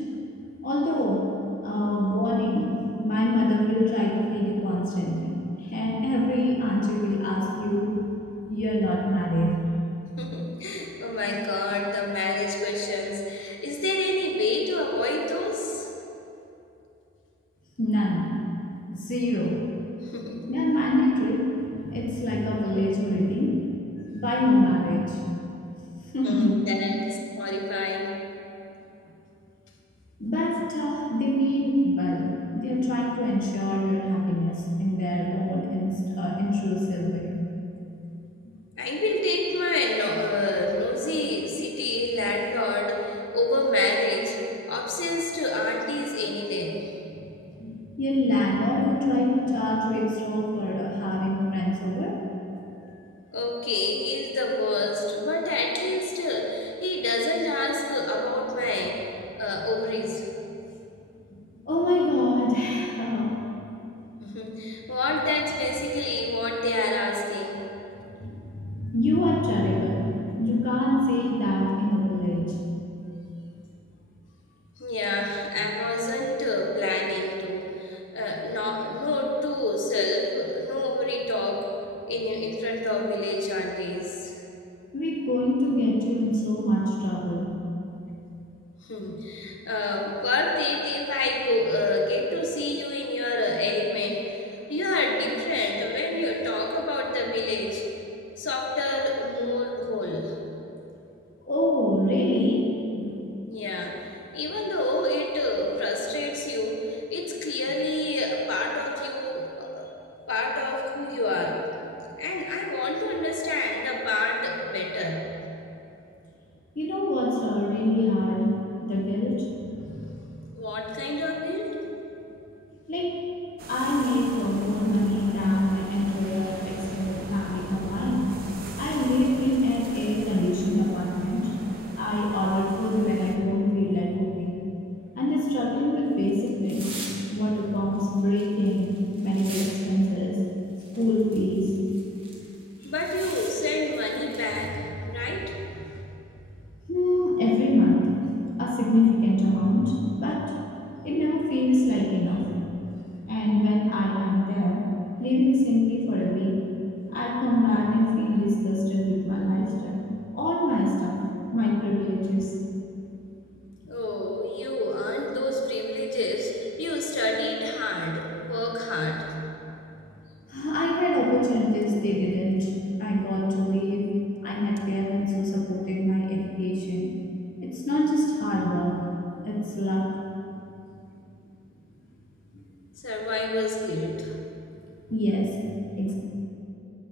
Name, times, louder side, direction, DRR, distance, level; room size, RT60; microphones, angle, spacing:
voice 1, 0.6-1.2 1.6-7.9 8.5-9.7 17.8-18.4 18.9-19.6 20.5-23.6 24.1-25.2 26.1-26.6 30.2-37.3 47.6-52.2 61.3-63.3 68.2-72.6 84.9-87.5 101.4-102.7 102.9-103.1 116.7-118.5 118.8-119.7 122.9-123.2 123.7-128.3 128.8-131.5 132.0-134.6 135.1-136.9 137.3-140.4 140.9-141.7 146.9-148.3 148.6-150.5 151.0-152.6 153.3-154.8 155.2-156.6 157.1-160.1 160.3-161.2 161.5-162.5 170.5-172.7 173.0-174.1 174.4-177.1 177.6-179.0 179.5-180.1 185.1-185.6 186.0-186.1, left 1 dB, 45° left, -2 dB, 1.1 m, -25 dB
voice 2, 10.2-15.9 20.0-20.4 26.2-28.2 38.8-44.4 44.7-46.9 53.3-59.1 59.4-60.3 64.2-67.7 74.8-81.7 82.1-84.3 88.9-97.8 98.4-100.3 103.5-109.9 110.3-111.6 112.2-115.2 119.8-121.9 142.8-146.0 163.9-169.3 183.0-184.3, left 2 dB, 75° left, 1 dB, 1.3 m, -28 dB
sound 1, 123.6-133.4, right 2 dB, 50° right, 0.9 m, -39 dB
sound 2, 136.1-137.2 137.6-139.7 140.0-140.1 140.7-143.5 143.8-144.7, right 3 dB, 30° right, 1.6 m, -41 dB
8.3 x 7.3 x 6.7 m, 2.8 s
head